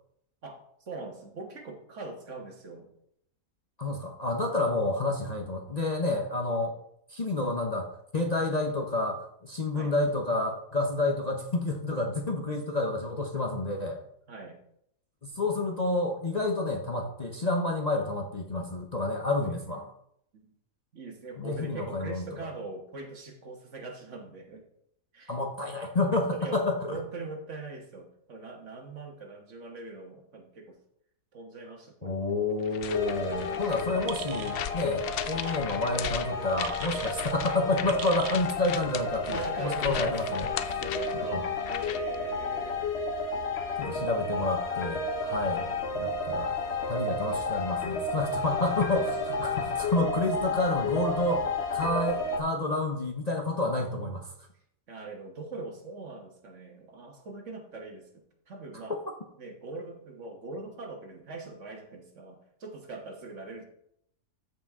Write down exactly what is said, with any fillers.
あ、そうなんです。僕結構カード使うんですよ。あ、そうですか。あ、だったらもう話早いと思う。でね、あの、日々のなんだ、携帯代とか、新聞はい。代とか、ガス代とか、電気代とか、全部クレジットカードで私落としてますんで、はい。そうすると、意外とね、溜まって、知らん間にマイル溜まっていきますとかね、あるんですわ。いいですね。で、僕ね、結日々のお買い構クレジットカー物とか。ドをポイント失効させがちなんで。あ、もったいない。いや、本当にもったいないですよ。多分な、何万か何十万レベルの、多分結構飛んじゃいました、ポイント。おー。ほな、それもし、ね、エムエーのマイル貯まっとったら、もしかしたら、今とは何に使えたんじゃないかっていう、もし可能性ありますね。うん。ちょっと調べてもらって、はい。やったら、旅が楽しくなりますね。少なくとも、あの、そのクレジットカードのゴールドカー、カードラウンジみたいなことはないと思います。いや、でも、どこでもそうなんですかね。ああそこだけだったらいいですけど、多分まあ、ね、ゴールド、もうゴールドカードって別に大したことないじゃないですか。ちょっと使ったらすぐ慣れる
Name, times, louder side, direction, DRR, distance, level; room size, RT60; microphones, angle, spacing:
voice 1, 0.4-2.9 9.7-10.0 14.3-14.6 19.4-19.9 20.3-20.5 20.9-24.7 25.1-25.4 26.3-26.6 26.9-30.8 31.3-32.4 32.9-33.8 39.3-41.4 41.7-42.8 43.9-44.2 45.4-45.8 54.9-59.0 59.4-63.6, right 3 dB, 60° right, 3 dB, 1.7 m, -42 dB
voice 2, 3.8-6.8 7.1-7.9 8.1-14.0 15.2-19.9 21.4-22.2 25.3-27.0 32.0-40.5 41.2-41.4 43.8-45.7 45.9-46.5 46.9-51.5 51.7-54.3, left 2 dB, 35° left, 2 dB, 0.8 m, -29 dB
sound 1, 32.6-42.2, left 9 dB, 70° left, 0.5 m, -38 dB
sound 2, 32.9-52.4, left 2 dB, 55° left, 1.1 m, -32 dB
sound 3, 34.1-34.6 35.4-35.6 36.6-37.1 37.9-38.4, right 11 dB, 75° right, 1.0 m, -41 dB
13.5 x 5.0 x 3.6 m, 0.73 s
omnidirectional pair, 1.5 m